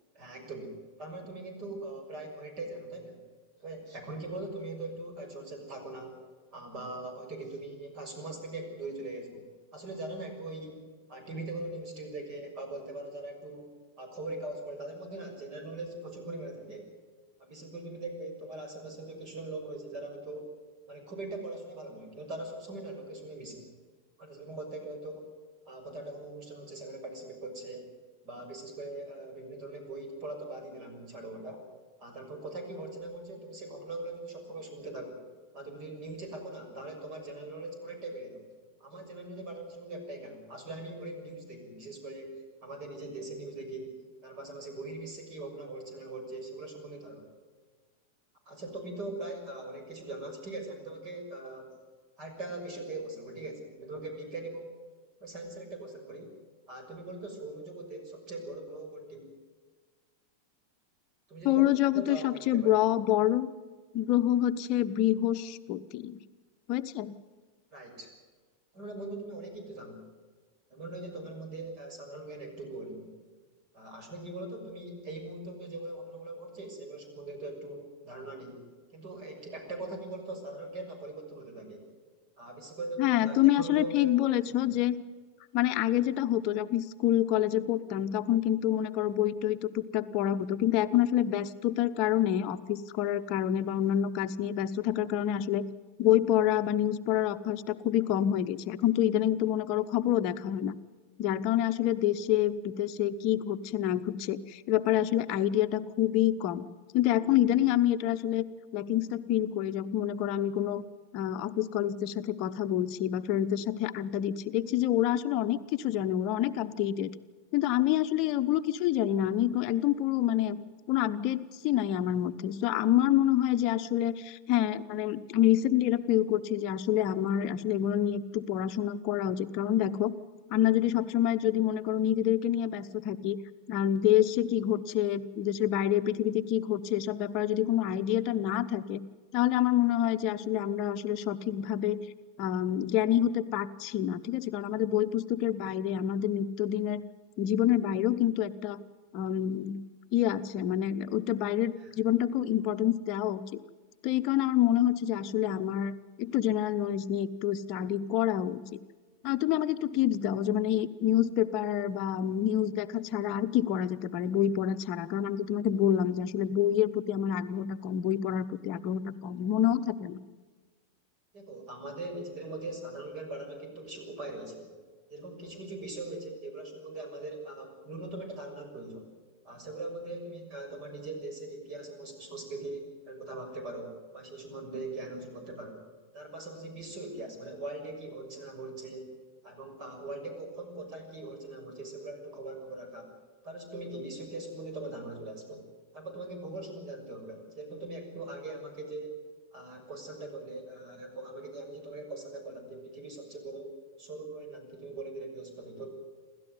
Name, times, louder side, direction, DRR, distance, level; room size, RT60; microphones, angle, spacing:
voice 1, 0.1-3.2 3.6-6.2 6.5-13.7 14.0-16.9 17.4-20.6 20.9-23.7 24.2-25.3 25.7-27.9 28.2-31.7 32.0-35.3 35.5-38.5 38.8-43.9 44.2-47.3 48.5-51.7 52.2-54.7 55.2-56.4 56.7-59.3 61.3-61.6 61.9-62.7 67.7-68.1 68.7-70.0 70.7-73.1 73.7-78.6 78.9-81.8 82.4-84.2 84.5-84.8 151.8-151.9 171.3-174.7 175.1-179.1 179.4-185.8 186.1-189.1 189.4-193.1 193.4-195.7 195.9-199.2 199.5-205.9, right 2 dB, 40° right, 5 dB, 6.3 m, -41 dB
voice 2, 61.4-63.5 63.9-66.2 66.7-67.2 83.0-85.0 85.5-95.6 96.0-100.7 101.2-106.7 106.9-108.5 108.7-110.8 111.1-117.1 117.5-120.6 120.9-130.2 130.5-133.4 133.7-139.0 139.3-142.0 142.4-147.0 147.4-148.8 149.1-149.8 150.1-153.6 154.0-158.8 159.2-170.2, left 11 dB, 40° left, 9 dB, 1.0 m, -27 dB
28.5 x 13.0 x 9.7 m, 1.4 s
figure-of-eight pair, 90°, 0 cm